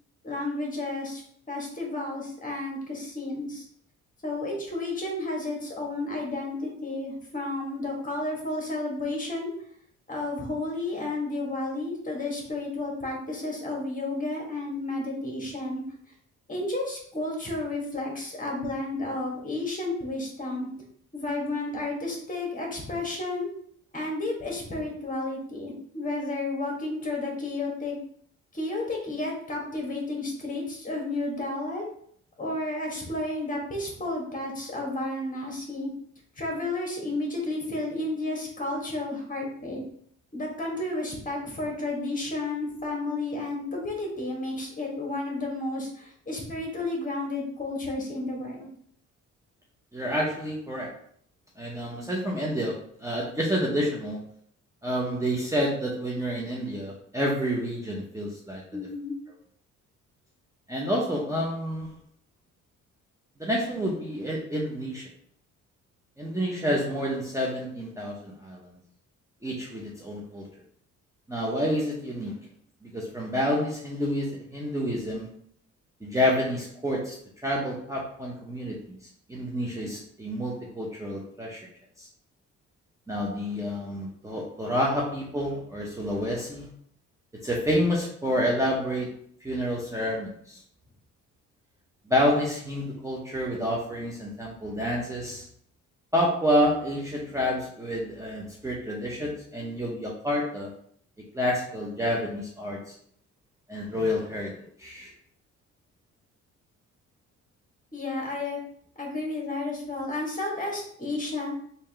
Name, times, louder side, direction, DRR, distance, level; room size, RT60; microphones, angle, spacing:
voice 1, 0.2-1.2 1.5-3.6 4.2-9.5 10.1-15.8 16.5-20.7 21.1-23.5 23.9-28.0 28.5-31.9 32.4-35.9 36.4-39.8 40.3-48.7 58.7-59.1 107.9-108.6 109.0-111.5, left 2 dB, 25° left, 0 dB, 1.3 m, -32 dB
voice 2, 49.9-50.9 51.6-54.2 54.8-58.8 60.7-61.9 63.4-65.1 66.2-68.6 69.4-70.4 71.3-72.4 72.8-75.3 76.0-77.2 77.4-79.0 79.3-81.7 82.0-82.1 83.1-86.7 87.4-89.1 89.4-90.6 92.1-95.4 96.1-100.7 101.3-102.9 103.7-104.5 104.8-105.1, equal, 10° right, -4 dB, 0.8 m, -29 dB
3.5 x 2.8 x 3.4 m, 0.63 s
cardioid pair, 90°, 30 cm